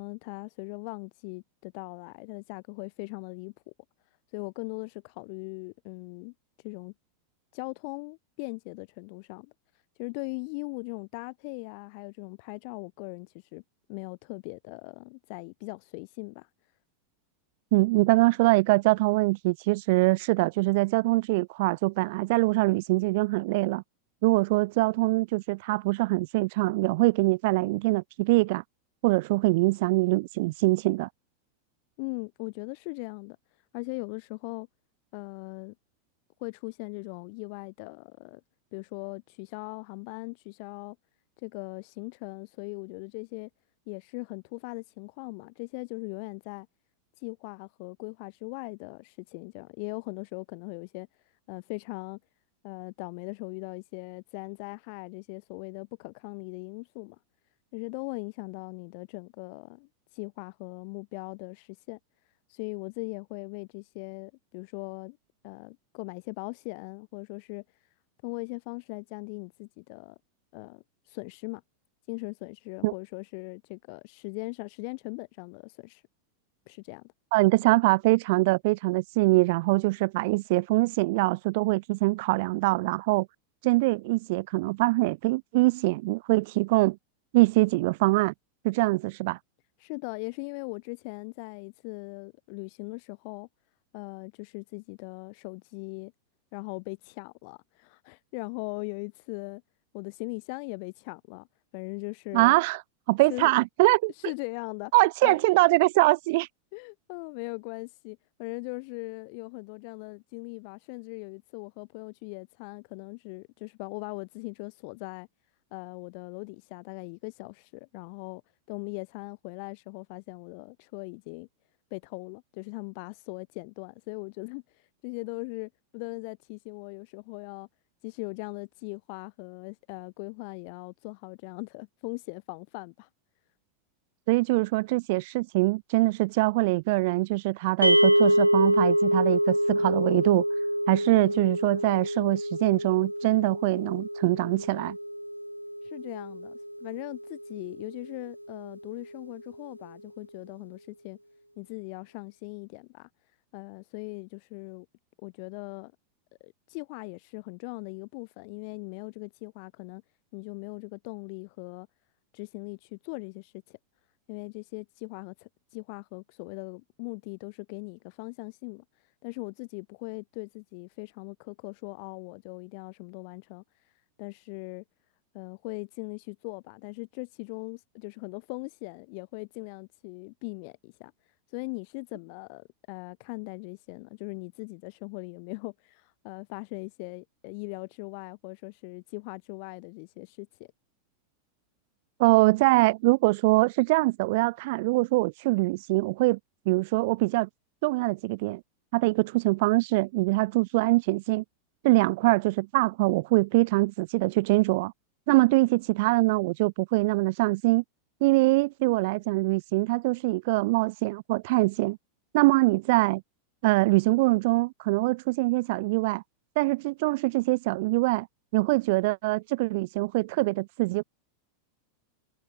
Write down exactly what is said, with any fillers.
嗯，它随着旺季的到来，它的价格会非常的离谱，所以我更多的是考虑嗯这种交通便捷的程度上的。其实对于衣物这种搭配呀，还有这种拍照，我个人其实没有特别的在意，比较随性吧。嗯，你刚刚说到一个交通问题，其实是的，就是在交通这一块儿，就本来在路上旅行就已经很累了，如果说交通就是它不是很顺畅，也会给你带来一定的疲惫感，或者说会影响你旅行心情的。嗯，我觉得是这样的，而且有的时候，呃，会出现这种意外的，比如说取消航班、取消这个行程，所以我觉得这些也是很突发的情况嘛，这些就是永远在计划和规划之外的事情，这样也有很多时候可能会有一些，呃，非常呃倒霉的时候遇到一些自然灾害，这些所谓的不可抗力的因素嘛。这些都会影响到你的整个计划和目标的实现。所以我自己也会为这些，比如说呃购买一些保险，或者说是通过一些方式来降低你自己的呃损失嘛，精神损失，或者说是这个时间上时间成本上的损失，是这样的。啊，你的想法非常的非常的细腻，然后就是把一些风险要素都会提前考量到，然后针对一些可能发生的危危险，你会提供一些解决方案，是这样子是吧？是的，也是因为我之前在一次旅行的时候，呃，就是自己的手机，然后被抢了，然后有一次我的行李箱也被抢了，反正就是啊，好悲是惨，是这样的，抱歉而听到这个消息。嗯，没有关系，反正就是有很多这样的经历吧。甚至有一次我和朋友去野餐，可能只就是把我把我自行车锁在呃我的楼底下，大概一个小时。然后等我们野餐回来的时候，发现我的车已经被偷了，就是他们把锁剪断。所以我觉得这些都是不断的在提醒我，有时候要即使有这样的计划和呃规划，也要做好这样的风险防范吧。所以就是说，这些事情真的是教会了一个人，就是他的一个做事方法，以及他的一个思考的维度，还是就是说在社会实践中真的会能成长起来。是这样的，反正自己，尤其是呃独立生活之后吧，就会觉得很多事情你自己要上心一点吧，呃，所以就是我觉得，呃，计划也是很重要的一个部分，因为你没有这个计划，可能你就没有这个动力和执行力去做这些事情，因为这些计划和策计划和所谓的目的都是给你一个方向性嘛。但是我自己不会对自己非常的苛刻说，哦，我就一定要什么都完成，但是，呃，会尽力去做吧。但是这其中就是很多风险，也会尽量去避免一下。所以你是怎么呃看待这些呢？就是你自己的生活里有没有呃发生一些呃意料之外或者说是计划之外的这些事情？哦，在如果说是这样子的，我要看，如果说我去旅行，我会比如说我比较重要的几个点，它的一个出行方式以及它住宿安全性这两块儿就是大块儿，我会非常仔细的去斟酌。那么对一些其他的呢，我就不会那么的上心，因为对我来讲，旅行它就是一个冒险或探险。那么你在呃旅行过程中可能会出现一些小意外，但是这正是这些小意外，你会觉得这个旅行会特别的刺激。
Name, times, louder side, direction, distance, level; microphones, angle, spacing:
voice 1, 0.0-3.7 4.3-6.9 7.5-13.6 13.9-16.5 32.0-34.7 35.1-35.7 36.4-38.4 38.7-41.0 41.4-43.5 43.9-46.7 47.2-52.2 52.6-57.2 57.7-62.0 62.2-65.2 65.4-67.9 68.2-70.2 70.5-71.6 72.1-76.0 76.7-77.0 89.8-93.5 93.9-96.1 96.5-99.6 99.9-101.5 101.7-102.6 103.3-103.5 104.1-104.9 105.2-105.4 106.7-115.3 115.7-118.4 118.7-121.5 121.9-127.7 128.0-133.1 145.8-151.2 151.6-153.1 153.5-154.9 155.2-155.9 156.4-160.0 160.3-161.9 162.3-163.8 164.3-174.8 175.3-190.7, left 34 dB, 45° left, 2.8 m, -40 dB
voice 2, 17.7-23.8 24.2-28.6 29.0-31.1 72.8-72.9 77.3-83.3 83.6-87.0 87.3-88.3 88.6-89.4 102.3-102.8 103.1-104.1 104.9-106.5 134.3-140.4 140.9-145.0 192.2-196.4 196.7-197.5 197.8-198.6 198.9-201.4 201.8-204.9 205.3-207.8 208.2-212.0 212.3-213.2 213.6-216.2 216.6-218.3 218.5-221.0, right 22 dB, 50° right, 0.3 m, -23 dB
sound 1, 137.8-148.1, equal, 90° right, 1.0 m, -26 dB
figure-of-eight pair, 90°, 0 cm